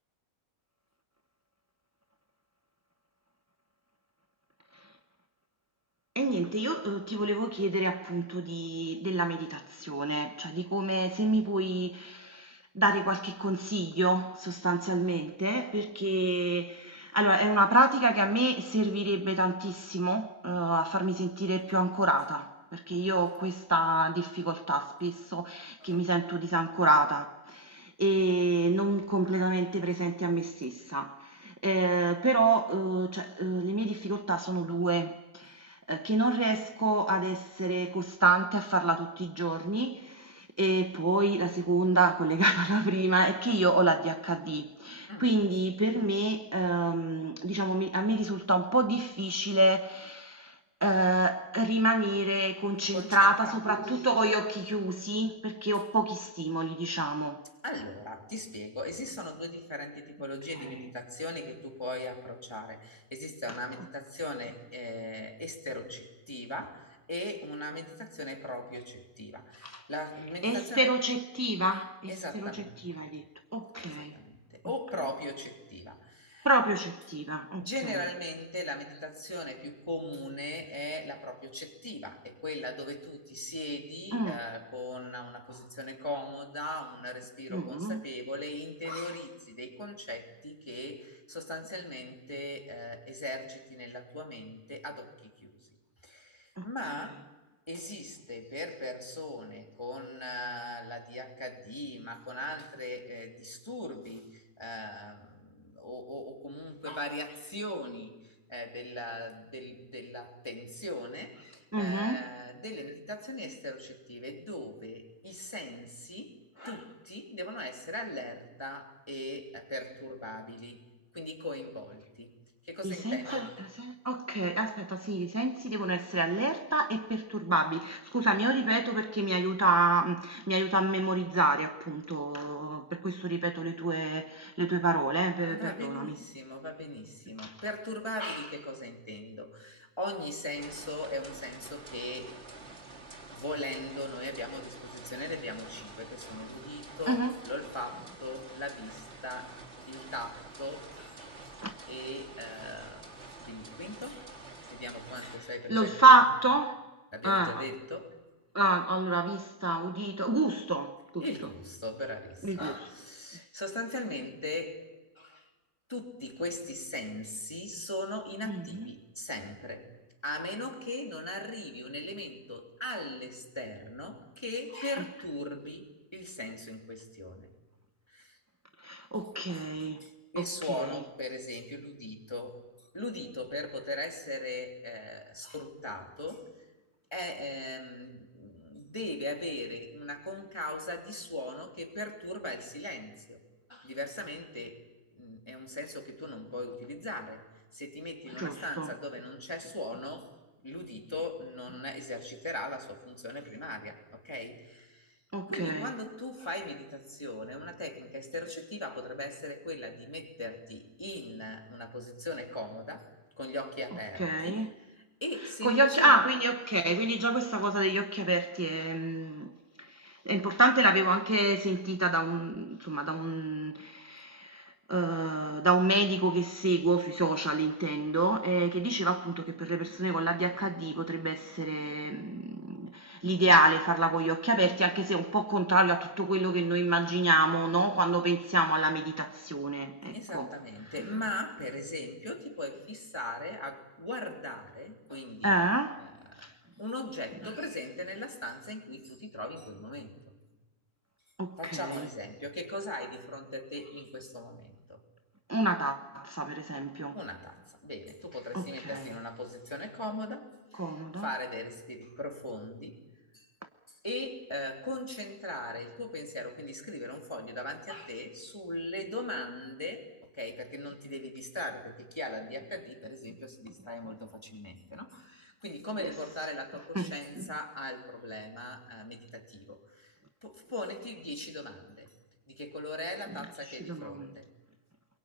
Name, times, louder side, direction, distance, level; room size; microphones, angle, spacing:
voice 1, 6.1-57.4 60.5-60.8 69.6-69.8 70.4-73.3 73.5-74.2 76.4-78.0 84.1-84.4 87.5-88.0 96.6-96.7 111.7-112.2 122.8-123.5 123.8-136.2 137.4-137.6 147.1-147.3 151.6-151.7 155.4-156.8 157.2-157.6 158.5-161.2 162.4-162.7 168.5-168.6 178.8-180.0 180.4-181.0 198.4-198.9 205.3-205.9 214.2-214.7 215.6-219.5 219.8-240.5 245.4-246.0 246.4-246.5 251.4-252.1 255.5-257.2 258.5-259.1 260.8-261.3 276.0-276.1 276.9-277.1 277.4-277.5 283.6-284.3, right 2 dB, 15° right, 0.8 m, -28 dB
voice 2, 52.9-53.8 57.6-70.9 72.1-72.8 73.8-76.5 77.6-95.5 96.0-97.2 97.7-120.8 121.1-122.3 122.6-123.7 135.4-142.3 143.3-149.6 149.9-151.4 151.9-153.1 153.4-156.1 157.1-158.1 161.2-164.8 165.1-165.5 165.9-169.9 170.2-177.5 178.1-178.4 179.5-182.6 182.9-186.5 187.1-193.4 193.7-194.8 195.1-197.4 197.7-200.3 200.6-205.1 205.5-213.1 213.4-216.2 240.1-245.5 246.0-246.4 246.8-250.3 251.6-255.0 257.1-263.0 263.3-263.5 263.9-270.0 270.3-280.1 280.4-282.1 282.5-284.5, left 1 dB, 20° left, 3.3 m, -39 dB
sound 1, 140.5-155.4, right 3 dB, 50° right, 2.6 m, -48 dB
29.0 x 22.5 x 8.9 m
omnidirectional pair, 1.5 m